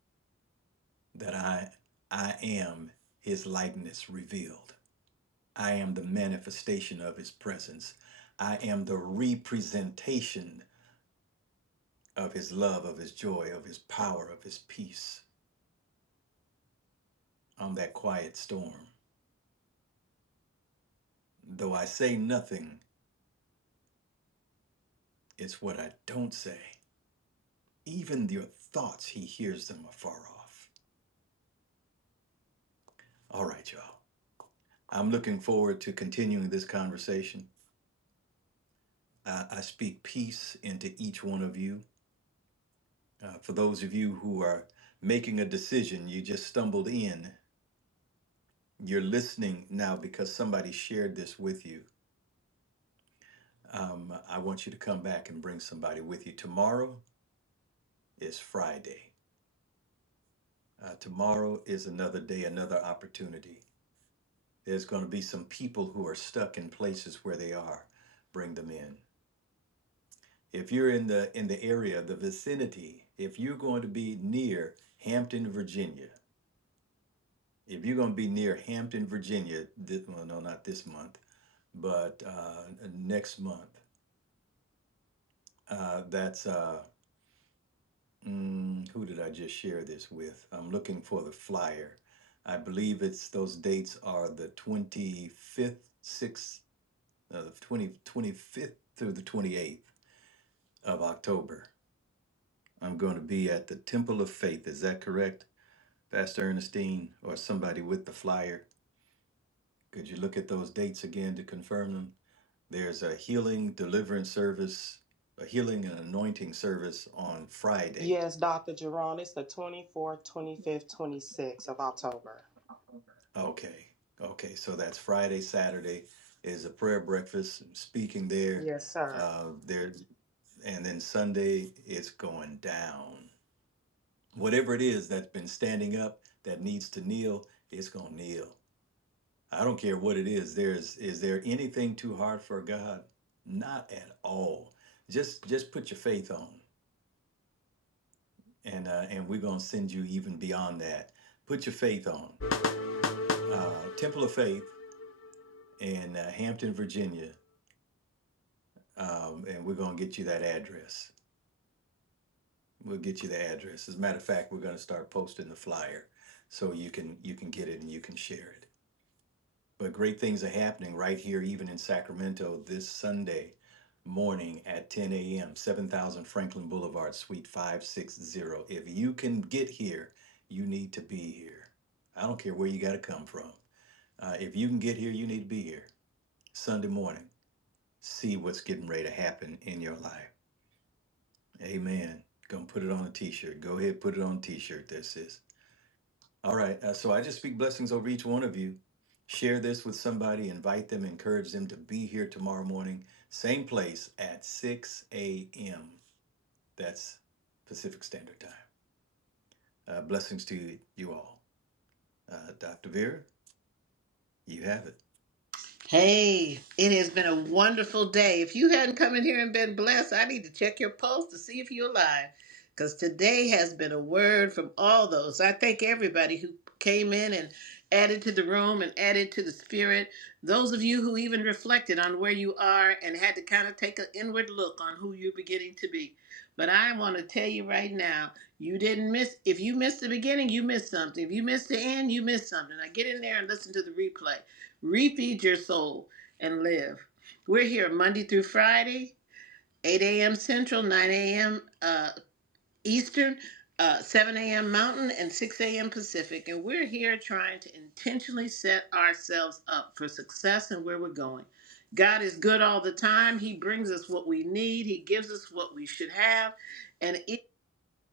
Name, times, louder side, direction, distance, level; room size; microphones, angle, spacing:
voice 1, 1.1-1.7 2.1-2.9 3.2-4.6 5.6-10.6 12.2-15.2 17.6-18.9 21.5-22.8 25.4-26.7 27.9-30.7 33.3-34.0 34.9-37.5 39.2-41.8 43.2-47.4 48.8-51.8 53.7-57.0 58.2-59.1 60.8-63.6 64.7-67.8 68.3-69.0 70.5-74.7 75.0-76.2 77.7-81.1 81.7-83.7 85.7-86.9 88.2-91.9 92.4-95.8 96.0-96.6 97.3-99.8 100.8-101.7 102.8-105.4 106.1-108.6 109.9-112.1 112.7-115.0 115.4-118.1 120.6-120.7 122.7-123.0 123.3-123.9 124.2-126.1 126.4-128.7 129.1-130.0 130.6-133.3 134.3-136.1 136.4-137.4 137.7-138.5 139.5-143.0 143.5-144.7 145.1-146.6 148.6-152.4 153.5-154.7 155.8-157.3 159.0-161.1 162.8-168.6 169.8-173.8 174.1-181.7 182.2-183.5 184.2-185.9 186.5-187.3 188.0-190.3 191.6-192.2 192.5-195.4 196.4-198.8 199.3-203.1 203.3-206.0 206.8-207.2 207.7-208.6 209.9-211.3 212.3-213.2 214.5-214.9, right 4 dB, 80° right, 0.8 m, -34 dB
voice 2, 118.0-122.4 128.6-129.2, right 1 dB, 5° right, 1.1 m, -35 dB
sound 1, 152.4-156.1, left 3 dB, 80° left, 1.4 m, -34 dB
voice 3, 215.5-226.5 226.8-249.1 249.4-249.5 249.8-252.2 252.8-261.4 261.9-267.4, right 5 dB, 45° right, 0.9 m, -28 dB
7.2 x 5.1 x 4.6 m
head